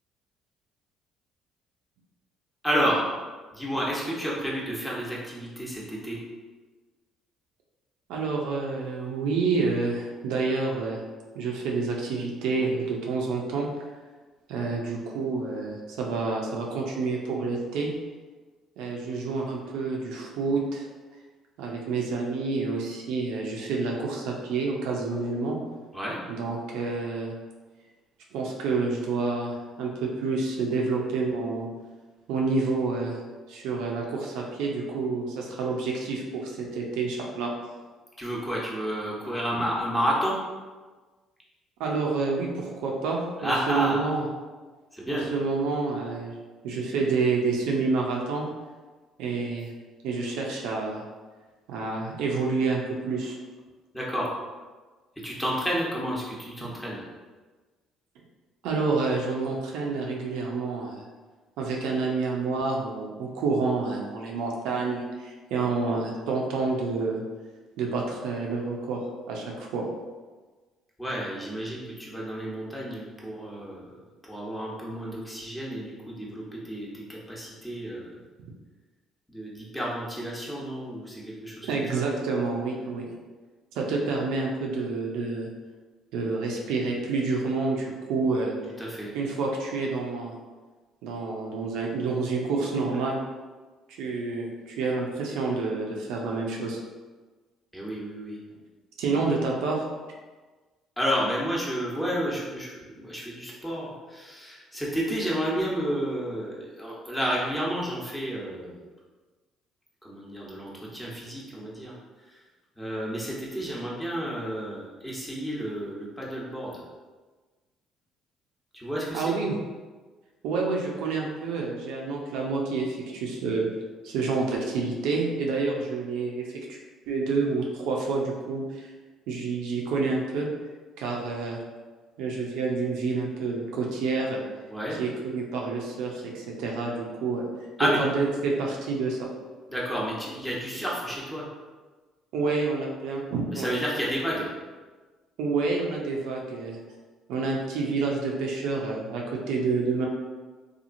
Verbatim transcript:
Alors, dis-moi, est-ce que tu as prévu de faire des activités cet été? Alors, heu, oui, heu, d'ailleurs, heu, je fais des activités, heu, de temps en temps. Heu, du coup, heu, ça va ça va continuer pour l'été. Heu, je joue un peu du foot avec mes amis et aussi, heu, je fais de la course à pied occasionnellement. Ouais, Donc, heu, je pense que je dois un peu plus développer mon mon niveau, heu, sur, heu, la course à pied. Du coup, ça sera l'objectif pour cet été, inch'Allah. tu veux quoi? Tu veux courir un ma un marathon? Alors, heu, oui, pourquoi pas. En Ah ce ah! moment C'est en bien. ce moment, heu, je fais des des semi-marathons et et je cherche à à évoluer un peu plus. D'accord, et tu t'entraînes? Comment est-ce que tu t'entraînes? Alors, heu, je m'entraîne régulièrement, heu, avec un ami à moi en en courant, heu, dans les montagnes et en, heu, tentant de de battre, heu, le record à chaque fois. Ouais, j'imagine que tu vas dans les montagnes pour, heu, pour avoir un peu moins d'oxygène et du coup développer tes tes capacités, heu, de d'hyperventilation, non? Ou c'est quelque chose comme ça? Exactement, oui, oui. Ça te permet un peu de de de respirer plus durement, du coup, heu, Tout à fait. une fois que tu es dans dans dans un dans une course normale, tu tu as l'impression de de faire la même chose. Et oui, oui, oui. Sinon, de ta part? Alors, ben moi je ouais, ouais, je je moi je fais du sport. Cet été, j'aimerais bien me là régulièrement, j'en fais, heu, comment dire? De l'entretien physique, on va dire. Heu, mais cet été, j'aimerais bien, heu, essayer le le paddleboard. Tu vois ce que Ah c'est? oui, ouais, ouais, je connais un peu, heu, j'ai un oncle à moi qui effectue ce ce genre d'activité et d'ailleurs je l'ai effectué deux ou trois fois, du coup, j'y j'y connais un peu car, heu, je viens d'une ville un peu côtière Ouais. qui est connue par le surf et cetera. Du coup, heu, le Ah mais paddle fait partie de ça. d'accord, mais tu il y a du surf chez toi? Ouais, on a plein, Mais ça veut ouais. dire qu'il y a des vagues? Ouais, on a des vagues, heu, on a un petit village de pêcheurs, heu, à côté de de ma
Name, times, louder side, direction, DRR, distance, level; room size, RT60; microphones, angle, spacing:
voice 1, 2.6-3.0 3.5-6.2 25.9-26.2 38.2-40.4 43.4-44.0 44.9-45.3 53.9-54.3 55.2-57.0 71.0-73.8 74.3-78.0 79.3-82.0 88.8-89.1 97.7-98.4 101.0-108.7 110.0-111.9 112.8-116.8 118.7-119.3 134.7-135.0 137.8-138.0 139.7-141.5 143.5-144.5, equal, 10° left, -5 dB, 0.9 m, -31 dB
voice 2, 8.1-11.0 11.3-13.7 14.5-17.9 18.8-20.8 21.6-25.6 26.3-27.3 28.3-31.7 32.3-33.2 33.5-37.5 41.8-44.3 45.1-46.3 46.6-48.5 49.2-49.7 50.0-51.0 51.7-53.4 56.6-56.7 58.6-61.0 61.6-67.2 67.8-69.0 69.3-69.8 81.7-83.1 83.7-85.5 86.1-88.5 89.1-90.3 91.0-93.2 94.0-96.8 99.0-99.8 119.1-119.6 120.4-123.7 124.0-126.8 127.1-128.9 129.3-130.5 131.0-131.6 132.2-134.4 135.0-137.4 138.0-139.3 142.3-143.7 145.4-146.8 147.3-150.1, right 4 dB, 75° right, -1 dB, 0.4 m, -28 dB
2.8 x 2.4 x 2.5 m, 1.3 s
hypercardioid pair, 55°, 0 cm